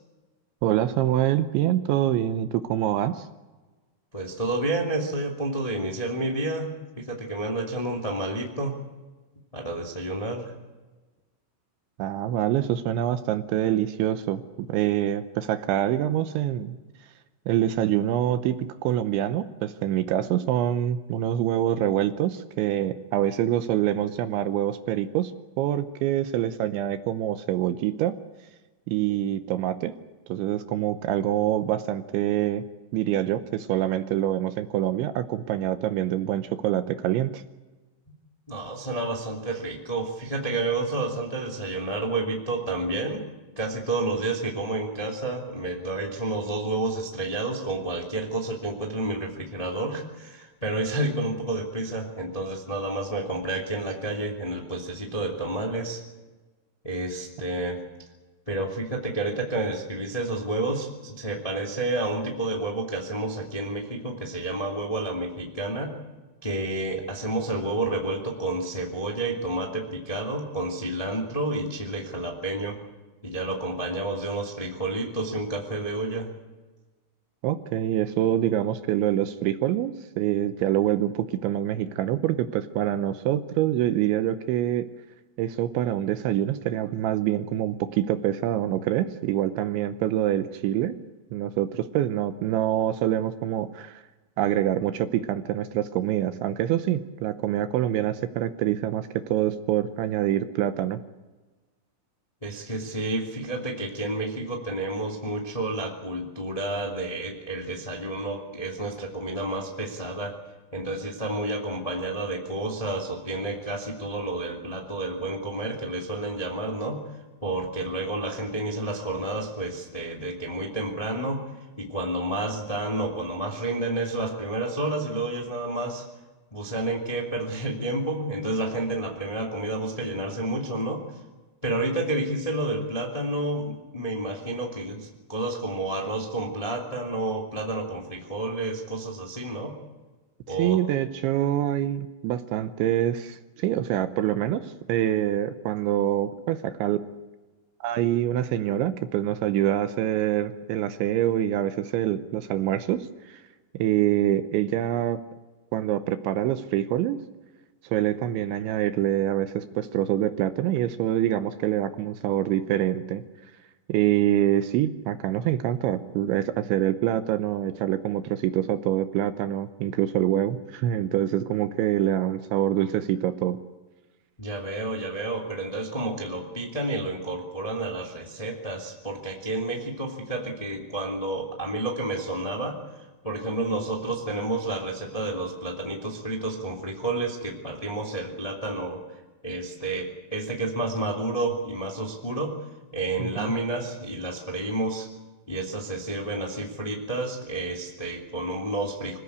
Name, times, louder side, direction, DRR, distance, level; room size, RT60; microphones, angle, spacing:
voice 1, 0.6-3.3 12.0-16.8 17.5-25.3 25.6-28.2 28.9-29.9 30.3-32.7 32.9-37.4 77.4-84.9 85.4-91.0 91.3-94.0 94.4-101.0 140.5-147.0 147.8-153.4 153.7-155.2 155.7-157.2 157.8-163.2 163.9-173.6 193.2-193.5, right 12 dB, 75° right, 10 dB, 2.9 m, -25 dB
voice 2, 4.1-8.8 9.5-10.5 38.5-43.2 43.5-56.0 56.8-57.8 58.5-65.9 66.4-72.8 73.2-76.3 102.4-110.4 110.7-117.0 117.4-121.4 121.8-126.0 126.5-131.0 131.6-139.7 140.5-140.8 174.4-182.8 183.2-189.0 189.4-192.5 192.9-195.1 195.5-199.2, right 2 dB, 20° left, 1 dB, 0.9 m, -30 dB
26.0 x 16.5 x 8.2 m, 1.2 s
omnidirectional pair, 5.8 m